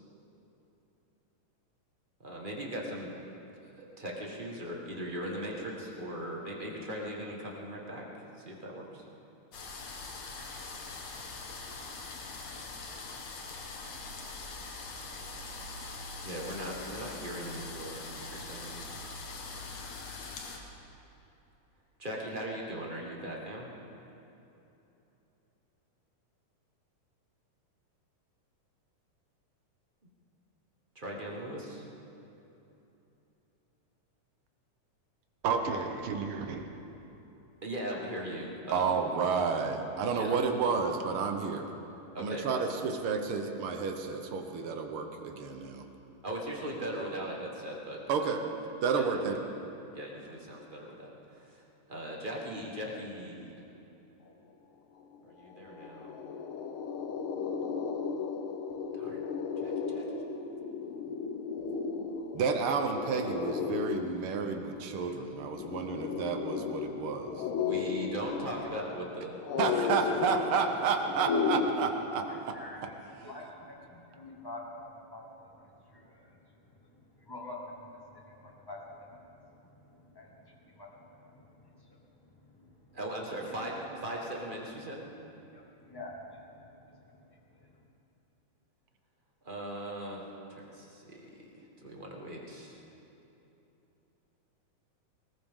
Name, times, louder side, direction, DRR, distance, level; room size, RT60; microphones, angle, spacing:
voice 1, 2.2-3.1 3.6-8.1 8.4-9.0 16.2-19.0 22.0-23.7 30.9-31.9 37.6-39.0 40.2-40.3 42.1-42.7 46.2-48.3 48.9-49.4 49.9-51.6 51.9-53.6 55.3-56.3 58.9-59.2 59.6-60.0 67.4-70.5 70.7-70.8 82.9-85.0 89.4-92.8, right 1 dB, 35° right, -2 dB, 0.7 m, -39 dB
sound 1, 9.5-20.6, left 3 dB, 60° left, 2.4 m, -42 dB
voice 2, 35.4-36.7 38.7-41.7 42.2-45.8 48.1-48.4 48.8-49.3 62.3-67.3 69.6-72.5, right 5 dB, 65° right, 5 dB, 1.4 m, -31 dB
sound 2, 55.1-55.2 55.5-71.7, left 5 dB, 90° left, 1.2 m, -35 dB
voice 3, 71.5-71.9 72.3-83.0 83.5-83.7 85.5-87.8, left 2 dB, 10° left, -2 dB, 1.0 m, -49 dB
20.0 x 19.0 x 3.7 m, 3.0 s
omnidirectional pair, 3.6 m